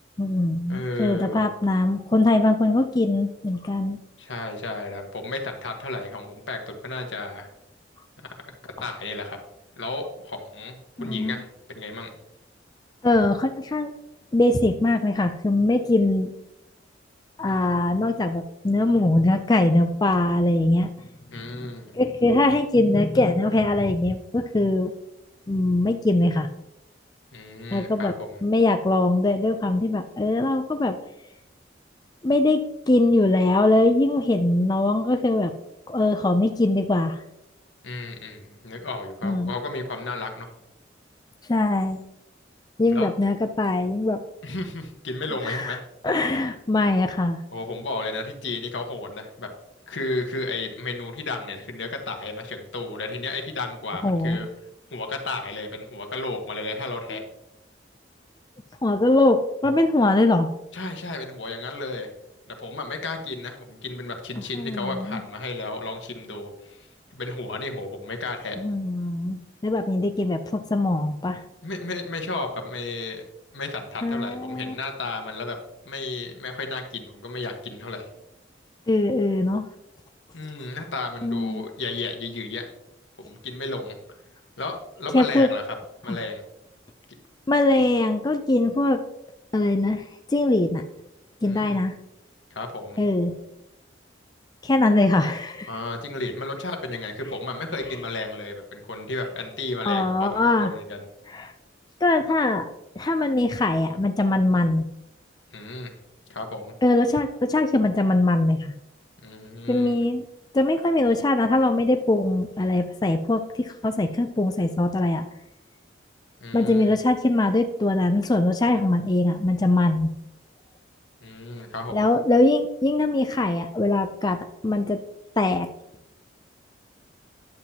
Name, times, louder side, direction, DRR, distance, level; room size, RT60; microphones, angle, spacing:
voice 1, 0.2-4.0 11.0-11.4 13.0-13.9 14.3-16.3 17.4-20.9 21.4-21.7 21.9-24.9 25.5-26.5 27.7-28.1 28.4-31.0 32.2-32.6 32.9-35.5 35.9-37.2 39.2-39.5 41.5-42.0 42.8-44.2 45.4-45.8 46.0-47.4 54.0-54.4 58.8-60.5 64.6-65.2 68.6-71.4 74.0-74.7 78.9-79.6 81.2-81.6 85.1-85.5 86.1-86.2 87.5-89.0 89.5-90.0 90.3-90.8 91.4-92.0 93.0-93.3 94.6-95.7 99.9-100.7 101.3-101.5 102.0-102.7 103.0-104.8 106.8-108.7 109.7-110.2 110.5-115.2 116.5-120.1 121.9-125.0 125.4-125.7, left 2 dB, 20° left, 6 dB, 0.4 m, -22 dB
voice 2, 0.7-1.5 4.2-7.5 8.2-9.4 9.8-12.1 21.3-21.9 27.3-28.4 37.8-40.5 42.9-43.1 44.4-45.8 47.5-49.5 49.9-54.5 54.9-57.2 60.7-62.1 62.5-68.6 71.6-73.2 73.5-75.6 75.8-78.1 80.3-82.7 83.3-83.9 84.6-85.6 86.0-86.4 87.1-87.2 91.4-91.8 92.5-93.0 95.7-101.0 105.5-105.9 106.3-106.7 109.2-110.0 116.4-116.9 121.2-122.1, left 3 dB, 80° left, 4 dB, 1.4 m, -33 dB
10.5 x 7.7 x 2.9 m, 0.84 s
head